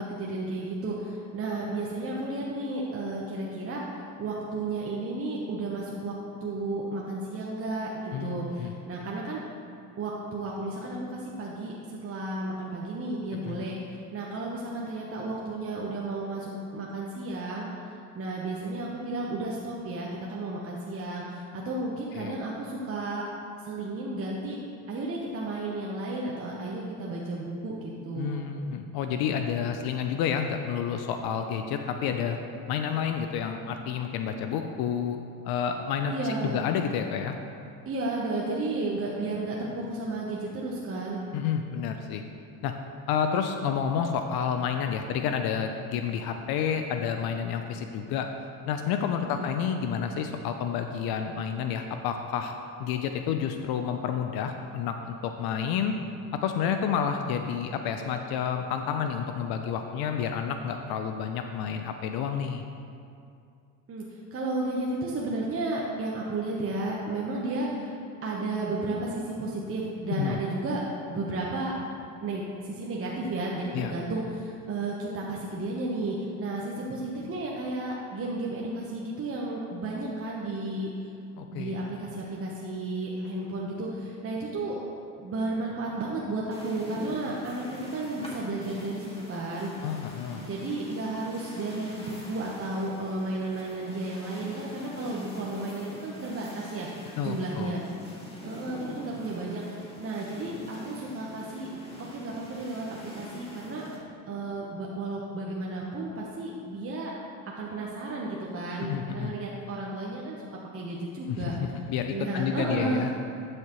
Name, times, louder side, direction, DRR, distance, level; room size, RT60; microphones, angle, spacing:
voice 1, 0.0-3.8 4.2-6.1 6.4-9.4 10.0-23.2 23.6-24.6 24.9-28.4 36.0-36.6 37.9-41.2 49.2-49.5 63.9-68.0 68.2-70.8 71.1-71.7 72.2-81.1 81.5-84.7 85.2-87.6 87.9-90.0 90.4-96.9 97.2-97.8 98.4-101.7 102.0-103.8 104.3-107.1 107.5-110.5 110.7-111.5 112.1-113.1, right 2 dB, 30° right, -3 dB, 1.1 m, -33 dB
voice 2, 8.1-8.7 13.4-13.6 22.2-22.4 28.1-32.4 32.7-35.2 35.4-37.3 41.3-42.2 42.6-42.7 43.1-48.3 48.7-52.5 52.8-56.0 56.4-62.6 70.1-70.4 73.7-73.9 81.4-81.7 89.8-90.4 97.2-97.7 108.8-109.3 111.3-113.1, left 7 dB, 60° left, 6 dB, 0.6 m, -30 dB
sound 1, 86.5-104.0, equal, 15° left, 2.1 m, -45 dB
11.5 x 6.5 x 3.1 m, 2.5 s
supercardioid pair, 85°, 43 cm